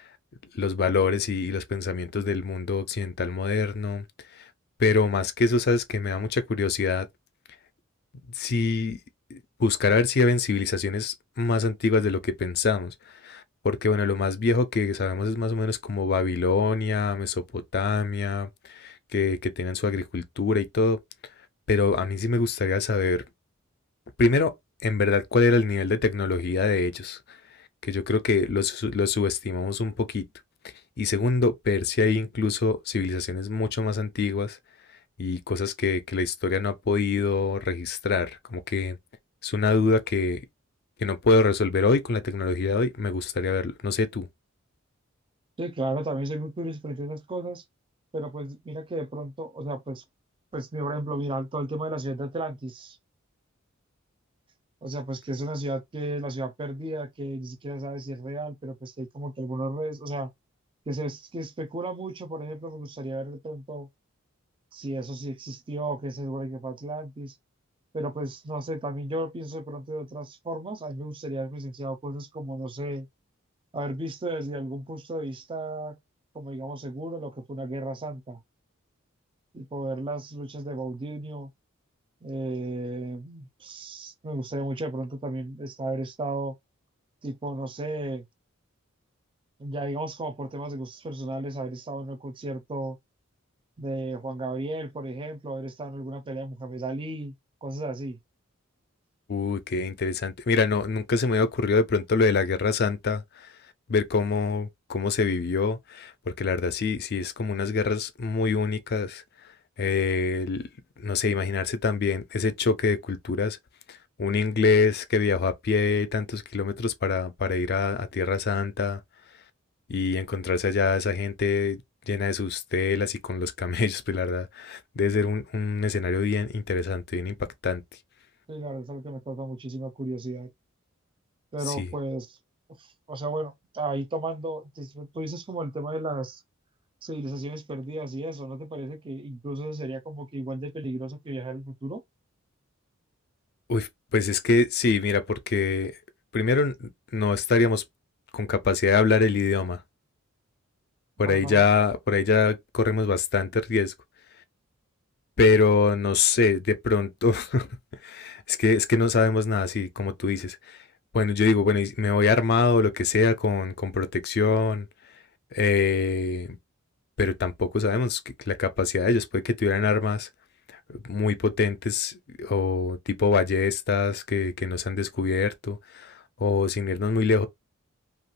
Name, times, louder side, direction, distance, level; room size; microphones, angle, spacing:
voice 1, 0.5-4.0 4.8-7.1 8.3-9.0 9.3-12.9 13.2-21.0 21.7-23.2 24.2-24.5 24.8-27.2 27.8-30.2 31.0-34.6 35.2-39.0 39.4-40.4 41.0-44.3 99.3-103.2 103.9-106.1 106.4-109.2 109.8-110.7 111.0-113.6 114.2-119.0 119.9-121.8 122.1-127.3 127.6-127.8 131.7-131.9 143.7-145.9 146.3-147.8 148.3-149.8 151.2-153.9 155.4-157.7 158.0-160.8 161.1-164.9 165.5-166.5 167.2-168.2 168.5-170.3 170.9-176.1 176.4-177.5, left 4 dB, 50° left, 0.4 m, -24 dB
voice 2, 45.6-47.6 48.1-50.0 50.5-53.0 54.8-60.3 60.9-63.9 64.7-67.4 67.9-73.1 73.7-76.0 76.3-78.4 79.5-81.5 82.2-86.5 87.2-88.3 89.6-93.0 93.8-97.3 97.6-98.2 128.5-130.5 131.5-132.4 132.8-136.4 137.0-142.0 151.2-151.7, right 1 dB, 25° right, 0.4 m, -34 dB
2.8 x 2.3 x 3.0 m
head